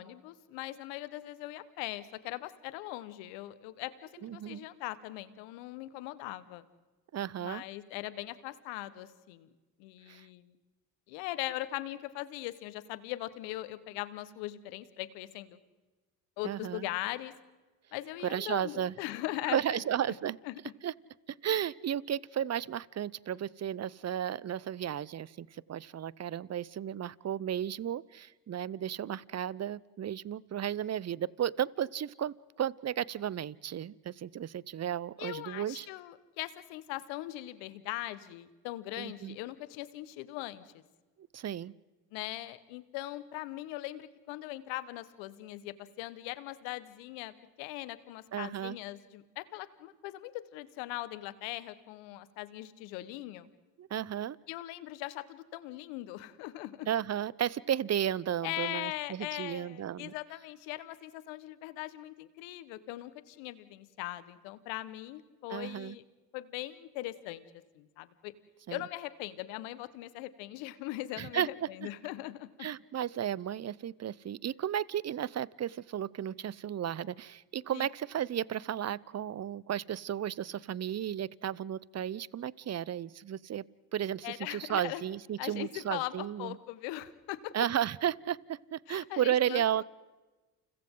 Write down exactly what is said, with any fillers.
ônibus, mas na maioria das vezes eu ia a pé, só que era bas era longe. Eu eu é porque eu sempre gostei de Uhum. andar também, então não me incomodava. Aham. Mas era bem afastado, assim. E e era era o caminho que eu fazia, assim, eu já sabia, volta e meia eu eu pegava umas ruas diferentes pra ir conhecendo outros Aham. lugares, mas eu ia andando. Corajosa, corajosa. E o que que foi mais marcante pra você nessa nessa viagem, assim, que você pode falar: "Caramba, isso me marcou mesmo, né, me deixou marcada mesmo para o resto da minha vida", po tanto positivo quan quanto negativamente, assim, se você tiver o as Eu duas? acho que essa sensação de liberdade tão grande, Uhum. eu nunca tinha sentido antes. Sim. Né, então pra mim eu lembro que quando eu entrava nas ruazinhas, ia passeando e era uma cidadezinha pequena com umas Aham. casinhas de é aquela uma coisa muito tradicional da Inglaterra com as casinhas de tijolinho, Aham. e eu lembro de achar tudo tão lindo. Aham, até se perder andando, né, se perdia É, é, andando. exatamente. E era uma sensação de liberdade muito incrível, que eu nunca tinha vivenciado, então pra mim Aham. foi foi bem interessante, assim, sabe. Foi eu não Sim. me arrependo, a minha mãe volta e meia se arrepende, mas eu não me arrependo. Mas é, mãe é sempre assim. E como é que e nessa época você falou que não tinha celular, né, e como Sim. é que você fazia pra falar com com as pessoas da sua família que estavam no outro país, como é que era isso? Você, por exemplo, se Era sentiu era sozinha, se a sentiu gente muito se falava sozinha? pouco, viu. Aham. A Por gente não orelhão.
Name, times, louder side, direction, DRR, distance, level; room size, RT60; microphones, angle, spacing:
voice 1, 0.0-6.6 7.4-9.5 9.8-10.6 11.1-15.6 16.4-17.3 17.9-19.8 20.4-20.6 35.2-40.7 42.1-53.5 54.5-56.9 58.4-66.0 66.3-67.4 67.7-68.3 68.7-72.7 77.7-77.9 84.2-85.0 85.4-87.5 88.9-89.8, left 16 dB, 75° left, 14 dB, 1.6 m, -40 dB
voice 2, 4.2-4.7 7.1-7.6 10.1-10.3 16.4-16.9 18.2-18.9 19.5-20.4 20.8-20.9 21.4-35.9 39.0-39.4 41.3-41.7 48.3-48.8 53.8-54.4 56.9-60.1 65.5-66.0 68.7-68.8 71.2-71.7 72.6-83.6 83.9-86.6 87.5-89.8, right 10 dB, 35° right, 23 dB, 0.8 m, -34 dB
30.0 x 29.5 x 3.9 m, 1.2 s
hypercardioid pair, 60°, 45 cm